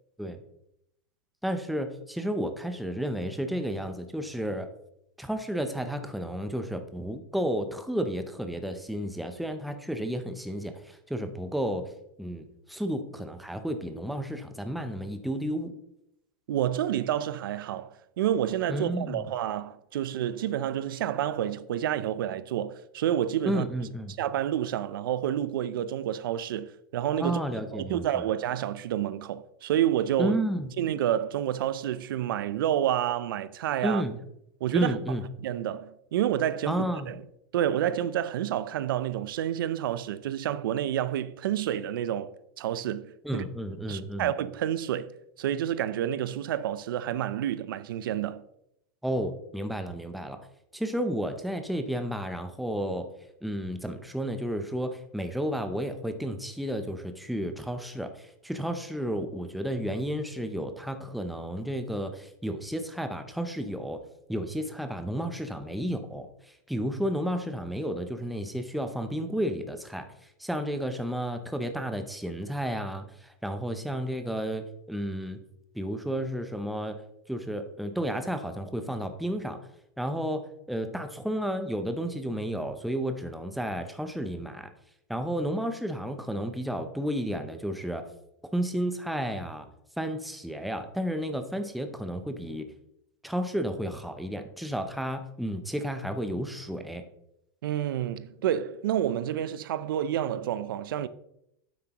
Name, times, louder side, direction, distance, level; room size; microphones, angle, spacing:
voice 1, 1.4-4.7 5.2-11.8 12.2-15.7 18.7-19.3 23.4-24.1 27.2-28.2 30.2-30.7 33.8-34.2 34.7-35.2 36.7-37.1 43.2-44.3 49.0-50.4 50.7-53.1 53.4-64.0 64.3-70.1 70.4-75.4 75.7-77.0 77.3-79.6 80.0-84.7 85.1-88.1 88.5-89.7 90.0-92.7 93.2-97.0, equal, ahead, 0.5 m, -32 dB
voice 2, 16.5-23.7 24.2-27.4 27.7-30.4 30.8-34.0 34.6-35.0 35.4-37.2 37.5-42.3 42.6-43.4 43.9-45.1 45.4-48.4 97.6-101.1, right 11 dB, 85° right, 0.5 m, -29 dB
9.4 x 7.7 x 2.9 m
supercardioid pair, 165°, 11 cm